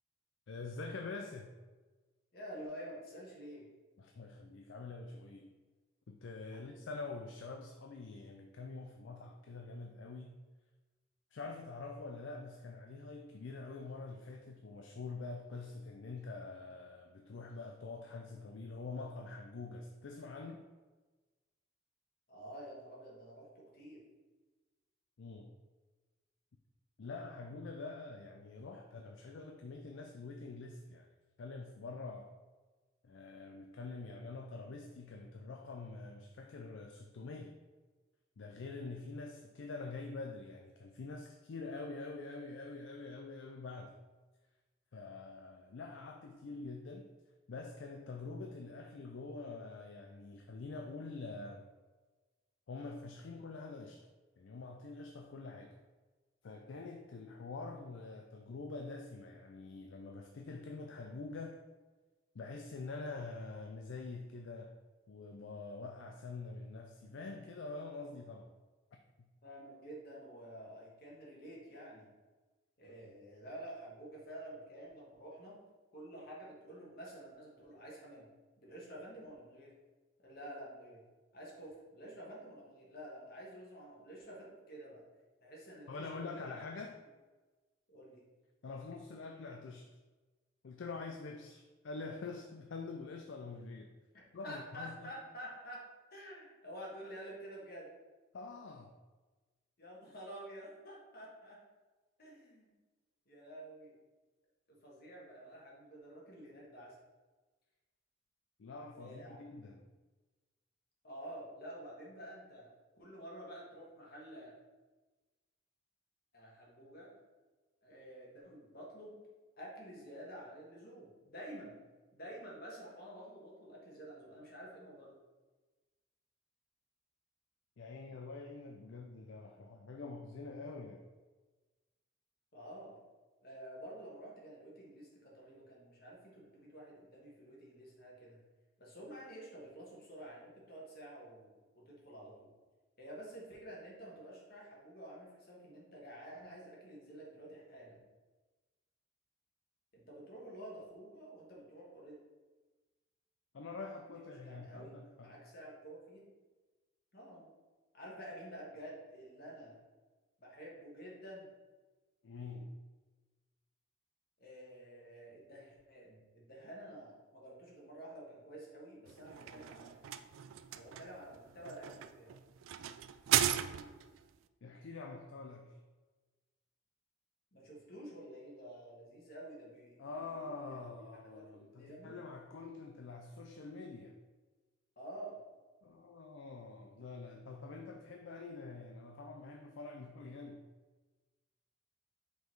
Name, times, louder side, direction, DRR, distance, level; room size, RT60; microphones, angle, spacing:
voice 1, 0.5-1.5 4.0-5.5 6.1-10.4 11.3-20.6 25.2-25.5 27.0-31.1 31.4-32.3 33.0-37.6 38.4-44.0 44.9-47.1 47.5-51.7 52.7-54.1 54.4-55.8 56.4-61.6 62.3-64.8 65.1-68.6 69.2-69.3 85.9-87.0 88.6-89.9 90.6-94.0 94.3-95.1 98.3-99.0 108.6-109.8 127.8-131.1 153.5-155.4 162.2-162.8 174.6-175.8 180.0-184.2 185.8-190.7, left 3 dB, 65° left, 4 dB, 0.4 m, -46 dB
voice 2, 2.3-3.6 6.5-6.9 22.3-24.0 69.4-72.1 72.8-75.6 75.9-78.3 78.6-79.7 80.2-81.0 81.3-85.0 85.4-86.6 87.9-88.2 94.4-95.8 96.1-97.9 99.8-101.6 102.2-102.8 103.3-103.9 104.7-107.0 108.9-109.4 111.0-114.5 116.3-117.1 117.8-119.1 119.6-121.8 122.1-125.1 132.5-132.9 133.4-138.4 138.8-141.5 141.7-142.5 143.0-148.0 149.9-152.2 154.1-156.2 157.1-157.5 157.9-159.7 160.4-161.5 164.4-169.9 170.7-172.4 177.5-180.4 180.7-180.9 181.3-182.2 184.9-185.4, right 1 dB, 50° left, -4 dB, 1.6 m, -50 dB
sound 1, 169.1-174.2, right 11 dB, 75° right, 0.3 m, -36 dB
5.3 x 4.0 x 4.6 m, 1.2 s
head